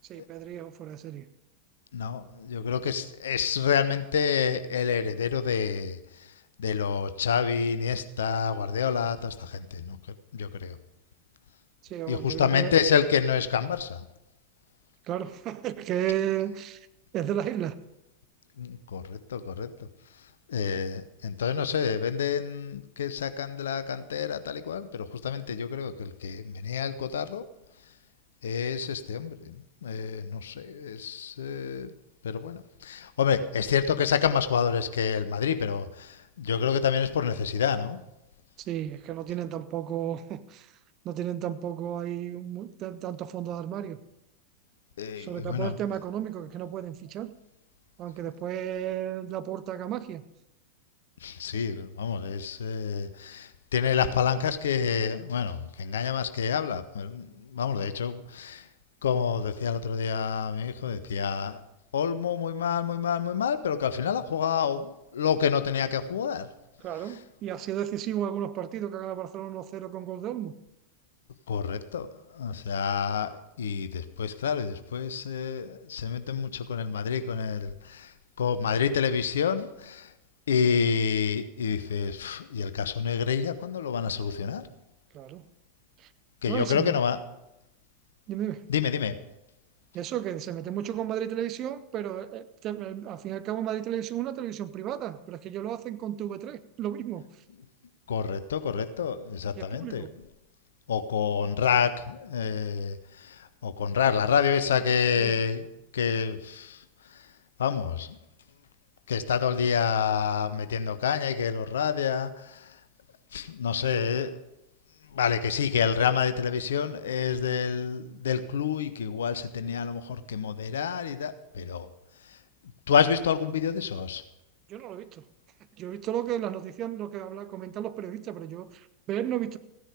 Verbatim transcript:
Sí, Pedri es un fuera de serie. No, yo creo que es, es realmente el heredero de, de los Xavi, Iniesta, Guardiola, toda esta gente, ¿no? Yo creo. Sí, y justamente que... es el que no es Can Barça. Claro, que es de la isla. Correcto, correcto. Eh, entonces, no sé, venden que sacan de la cantera tal y cual, pero justamente yo creo que el que menea el cotarro es este hombre. Eh, no sé, es... Eh, pero bueno. Hombre, es cierto que sacan más jugadores que el Madrid, pero yo creo que también es por necesidad, ¿no? Sí, es que no tienen tampoco... No tienen tampoco ahí tantos fondos de armario. Eh, Sobre todo bueno, el tema económico, que es que no pueden fichar. Aunque después la porta haga magia. Sí, vamos, es... Eh, tiene las palancas que, bueno, que engaña más que habla. Vamos, de hecho... Como decía el otro día mi hijo, decía Olmo muy mal, muy mal, muy mal, pero que al final ha jugado lo que no tenía que jugar. Claro, y ha sido decisivo en algunos partidos que ha ganado Barcelona uno cero con gol de Olmo. Correcto, o sea, y después, claro, y después eh, se meten mucho con el Madrid, con el con Madrid Televisión, y, y dices, ¿y el caso Negreira cuándo lo van a solucionar? Claro. Que no, yo creo sí. que no va... Dime, dime, dime. Eso, que se mete mucho con Madrid Televisión, pero eh, al fin y al cabo Madrid Televisión es una televisión privada, pero es que ellos lo hacen con T V tres, lo mismo. Correcto, correcto, exactamente. O con R A C, eh, o con R A C, la radio esa que, que, vamos, que está todo el día metiendo caña y que los radia, no sé, eh. Vale, que sí, que el Real Madrid Televisión es del, del club y que igual se tenía a lo mejor que moderar y tal, pero ¿tú has visto algún vídeo de esos? Yo no lo he visto. Yo he visto lo que las noticias, lo que hablan, comentan los periodistas, pero yo ver no he visto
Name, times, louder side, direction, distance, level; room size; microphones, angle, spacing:
voice 1, 0.1-1.3 11.8-12.7 15.1-16.9 17.1-17.8 38.6-40.7 41.0-44.0 45.2-47.4 48.0-50.2 66.8-70.6 85.1-85.5 86.0-86.1 86.5-87.0 88.3-88.6 89.9-97.3 99.6-100.1 105.2-105.4 124.7-125.2 125.8-129.6, right 11 dB, 35° right, 0.7 m, -33 dB
voice 2, 1.9-6.3 6.6-10.8 12.1-14.0 18.6-19.7 20.5-27.5 28.4-31.9 32.2-38.0 45.0-45.8 51.2-58.7 59.0-61.6 61.9-66.5 71.5-80.1 80.5-84.7 86.4-87.2 88.7-89.2 98.1-100.1 100.9-105.7 105.9-106.8 107.1-107.3 107.6-108.2 109.1-112.8 113.3-114.4 115.1-121.9 122.3-122.4 122.9-124.2, left 7 dB, 65° left, 0.8 m, -28 dB
15.5 x 10.0 x 5.1 m
figure-of-eight pair, 90°, 0 cm